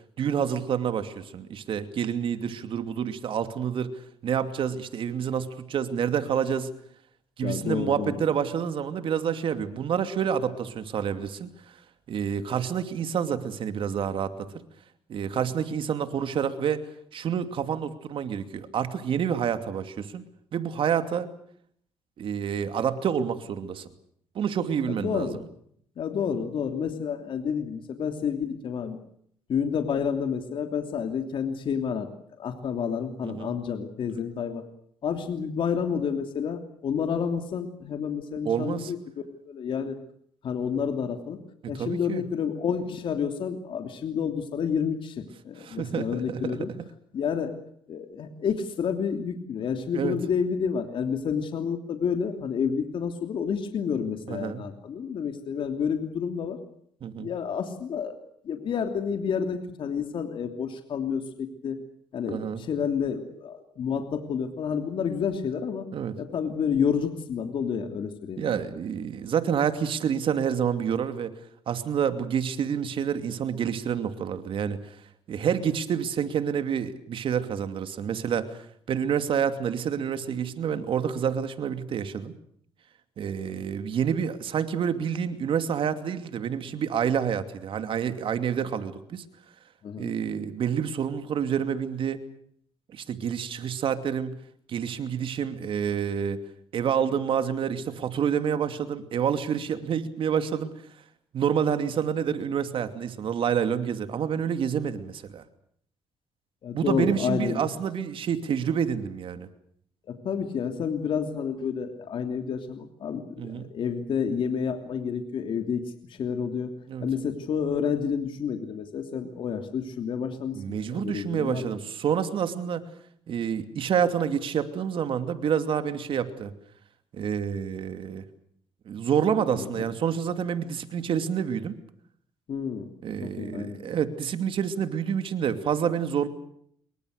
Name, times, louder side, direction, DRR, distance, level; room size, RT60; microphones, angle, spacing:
voice 1, 0.2-3.9 4.2-6.7 7.4-11.8 12.1-14.6 15.1-16.8 17.1-20.2 20.5-21.3 22.2-23.9 24.3-25.4 33.2-33.5 38.4-38.9 41.7-42.2 45.6-46.5 49.9-50.2 54.3-54.6 57.0-57.3 62.3-62.6 65.9-66.2 68.4-71.3 71.7-75.0 75.3-82.3 83.2-89.2 90.0-92.2 92.9-94.3 94.7-96.4 96.7-100.7 101.3-105.4 106.7-109.5 113.4-113.7 116.9-117.1 120.5-122.9 123.3-126.5 127.1-128.2 128.9-131.8 133.0-136.3, right 8 dB, 60° right, 9 dB, 2.6 m, -28 dB
voice 2, 7.4-8.1 24.9-25.4 26.0-29.0 29.5-32.1 32.4-34.6 35.0-40.0 40.4-41.4 41.7-46.7 47.1-47.5 47.9-56.6 57.2-58.1 58.4-61.8 62.1-65.9 66.2-68.6 83.5-83.6 89.8-90.2 106.6-107.6 110.1-115.8 116.1-116.7 117.0-121.7 129.6-129.7 132.5-132.9 133.2-133.8, left 7 dB, 60° left, 6 dB, 3.0 m, -29 dB
27.0 x 23.5 x 6.6 m, 0.66 s
cardioid pair, 100°, 10 cm